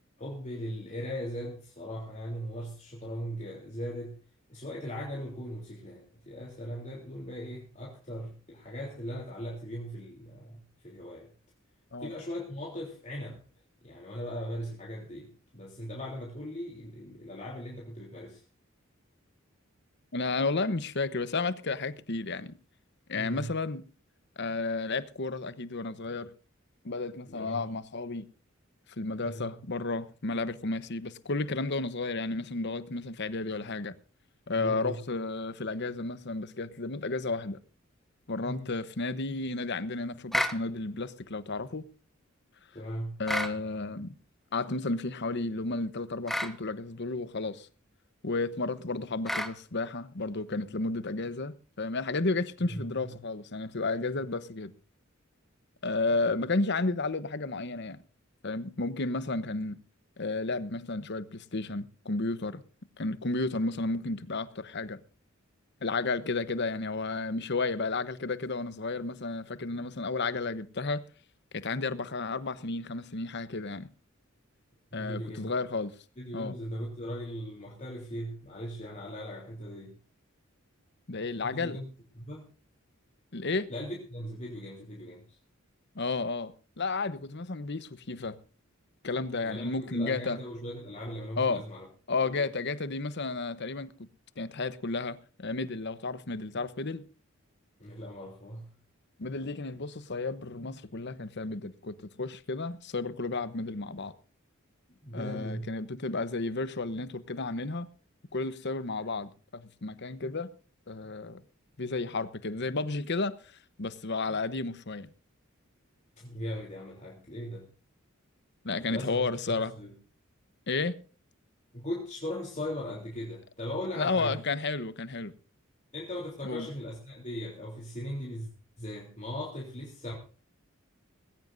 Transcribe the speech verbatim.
حبي للقراية زاد الصراحة، يعني ممارسة الشطرنج زادت، سواقة العجل وركوب الموتوسيكلات، يا سلام، ده دول بقى إيه أكتر الحاجات اللي أنا اتعلقت بيهم في ال- في الهواية. في اه. بقى شوية مواقف عنب يعني وأنا بقى بمارس الحاجات دي. بس أنت بعد ما تقول لي ال- ال- الألعاب اللي أنت كنت بتمارسها. انا أنا والله مش فاكر، بس انا عملت كده حاجات كتير يعني. يعني امم. مثلا آه لعبت كورة اكيد وانا صغير. بدأت مثلا العب جميل. مع اصحابي في المدرسة امم. بره في ملعب الخماسي، بس كل الكلام ده وانا صغير يعني، مثلا لغاية مثلا في اعدادي ولا حاجة. آه جميل. رحت آه، في الاجازة مثلا، بس كانت لمدة اجازة واحدة. مرنت في نادي نادي عندنا هنا في شبرا اسمه نادي البلاستيك لو تعرفه. تمام. آه، قعدت مثلا فيه حوالي اللي هما التلات أربع شهور بتوع الأجازة دول وخلاص. واتمرنت برضه حبة كده سباحة، برضه كانت لمدة أجازة، فاهم؟ الحاجات دي ما كانتش بتمشي في مم. الدراسة خالص يعني، بتبقى أجازات بس كده. آه، ما كانش عندي تعلق بحاجة معينة يعني، فاهم؟ ممكن مثلا كان آه، لعب مثلا شوية بلاي ستيشن كمبيوتر. كان الكمبيوتر مثلا ممكن تبقى أكتر حاجة. العجل كده كده يعني، هو مش هواية بقى العجل كده كده. وأنا صغير مثلا أنا فاكر إن أنا مثلا أول عجلة جبتها كانت عندي أربع أربع سنين خمس سنين حاجة كده يعني. آه فيديو كنت جيمز. صغير خالص فيديو جيمز، اه. انت كنت راجل محترف فيه، معلش يعني على على الحته دي. ده ايه في فيديو العجل؟ جيمز بتحبها؟ لا، الايه؟ الفيديو جيمز، فيديو جيمز، فيديو جيمز. اه اه لا عادي، كنت مثلا بيس وفيفا الكلام ده يعني، يعني كنت ممكن تلعب جاتا جاتا. وشويه الالعاب اللي مالهمش لازمه اه على اه الكمبيوتر. جاتا جاتا دي مثلا انا تقريبا كنت كانت حياتي كلها. آه، ميدل لو تعرف ميدل، تعرف ميدل؟ لا، ما اعرفها. ميدل دي كانت، بص السايبر مصر كلها كان فيها ميدل، كنت تخش كده السايبر كله بيلعب ميدل مع بعض. آه جامد. كانت بتبقى زي فيرتشوال نتورك كده عاملينها، وكل السايبر مع بعض في مكان كده. آه في زي حرب كده زي بابجي كده، بس بقى على قديمه شوية. جامد يا عم الحاج، ايه ده؟ لا كانت للاسف ما حوار كنتش بروح الصراحة. السايبر. ايه؟ ما كنتش بروح السايبر قد كده. طب اقول لك لا على هو حاجه، كان حلو كان حلو. انت ما تفتكرش في قول. الاثناء ديت او في السنين دي بالذات مواقف لسه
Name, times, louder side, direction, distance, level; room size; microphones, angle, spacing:
voice 1, 0.2-4.2 4.5-11.3 12.0-13.4 13.8-18.4 23.1-23.5 27.3-27.7 29.2-29.5 34.6-35.0 38.4-38.7 42.7-43.2 52.6-53.1 74.9-75.5 76.2-79.9 81.4-81.9 82.2-82.5 83.7-85.4 89.4-92.5 97.8-98.7 105.0-105.7 116.2-117.7 118.9-119.9 121.7-124.4 125.9-128.5 128.8-130.1, equal, 35° left, 3.4 m, -39 dB
voice 2, 20.1-22.5 23.1-23.8 24.4-26.3 26.8-28.2 29.0-34.0 34.5-37.6 38.3-41.8 43.2-44.1 44.5-47.7 48.2-54.7 55.8-58.0 58.4-59.8 60.2-62.6 63.0-65.0 65.8-71.0 71.5-73.9 74.9-75.9 76.3-76.6 81.1-81.8 83.3-83.7 85.9-88.4 89.0-90.4 91.4-91.6 92.1-94.1 94.4-97.0 99.2-104.1 105.1-107.9 108.3-110.5 110.9-111.4 111.8-115.1 118.6-119.7 120.7-120.9 124.0-125.3 126.4-126.7, left 3 dB, 55° left, 1.0 m, -32 dB
sound 1, 40.3-40.6 43.3-43.6 46.3-46.6 49.3-49.6, equal, ahead, 1.1 m, -30 dB
19.5 x 17.0 x 2.7 m
head